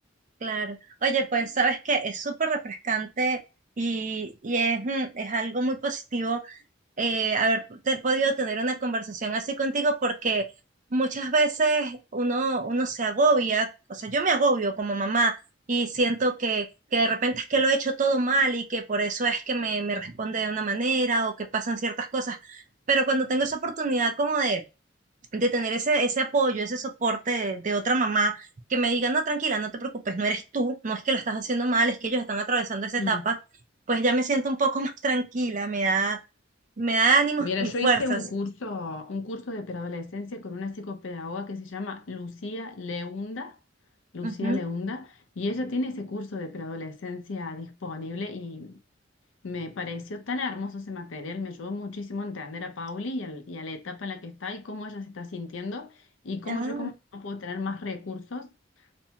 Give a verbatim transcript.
Claro. Oye, pues sabes que es súper refrescante y, y es, mm, es algo muy positivo eh, haber te- podido tener una conversación así contigo porque muchas veces uno, uno se agobia, o sea, yo me agobio como mamá y siento que, que de repente es que lo he hecho todo mal y que por eso es que me, me responde de una manera o que pasan ciertas cosas. Pero cuando tengo esa oportunidad como de de tener ese, ese apoyo, ese soporte de, de otra mamá que me diga, no, tranquila, no te preocupes, no eres tú, no es que lo estás haciendo mal, es que ellos están atravesando esa Ujú. etapa, pues ya me siento un poco más tranquila, me da, me da ánimos Mira, y yo hice un fuerzas. curso, un curso de preadolescencia con una psicopedagoga que se llama Lucía Leunda, Lucía Ujú. Leunda, y ella tiene ese curso de preadolescencia disponible y me pareció tan hermoso ese material, me ayudó muchísimo a entender a Pauli y, al- y a la etapa en la que está y cómo ella se está sintiendo y cómo yo Ah, como mamá puedo tener más recursos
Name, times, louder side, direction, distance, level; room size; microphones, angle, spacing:
voice 1, 0.4-0.8 1.0-3.4 3.8-6.6 7.0-10.4 10.9-15.4 15.7-16.7 16.9-22.6 22.9-24.6 25.3-33.4 33.9-36.2 36.8-38.2 44.2-44.6 56.5-56.9, right 3 dB, 40° right, 0.5 m, -26 dB
voice 2, 33.0-33.3 37.4-43.6 44.1-48.8 49.4-58.5, left 3 dB, 90° left, 0.6 m, -34 dB
2.6 x 2.2 x 2.8 m
head